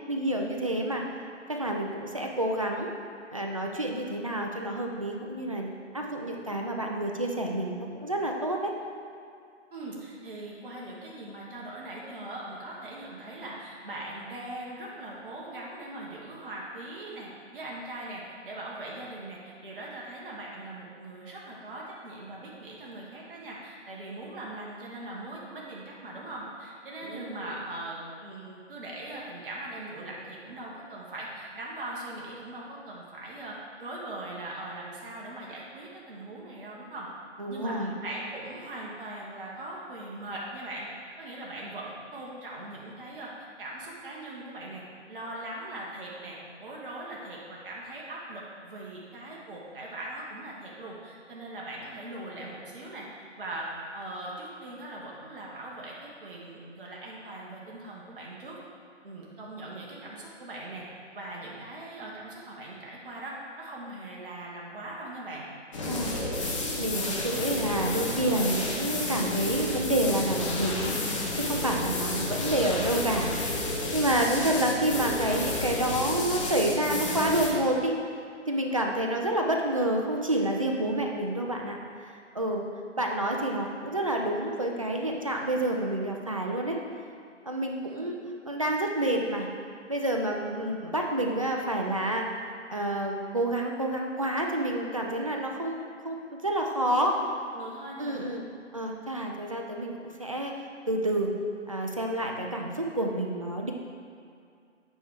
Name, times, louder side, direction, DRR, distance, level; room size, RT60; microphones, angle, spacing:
voice 1, 0.1-1.0 1.5-2.9 3.3-8.7 27.1-27.6 37.4-37.9 65.9-66.1 66.8-70.9 71.4-73.3 73.9-77.9 78.5-82.6 83.0-86.8 87.4-88.2 88.5-89.5 89.9-92.3 92.7-95.8 96.0-97.2 98.0-98.4 98.7-100.5 100.9-101.3 101.7-103.7, right 1 dB, 30° right, 1 dB, 0.4 m, -29 dB
voice 2, 9.7-37.1 37.5-40.9 41.2-44.8 45.1-53.7 53.9-58.6 59.0-60.8 61.1-65.5 65.9-66.1 87.9-88.1 96.8-97.1 97.5-98.2, right 1 dB, 45° right, -4 dB, 1.1 m, -40 dB
sound 1, 65.7-77.5, left 2 dB, 25° left, 0.9 m, -31 dB
8.8 x 3.3 x 4.8 m, 2.3 s
figure-of-eight pair, 150°, 37 cm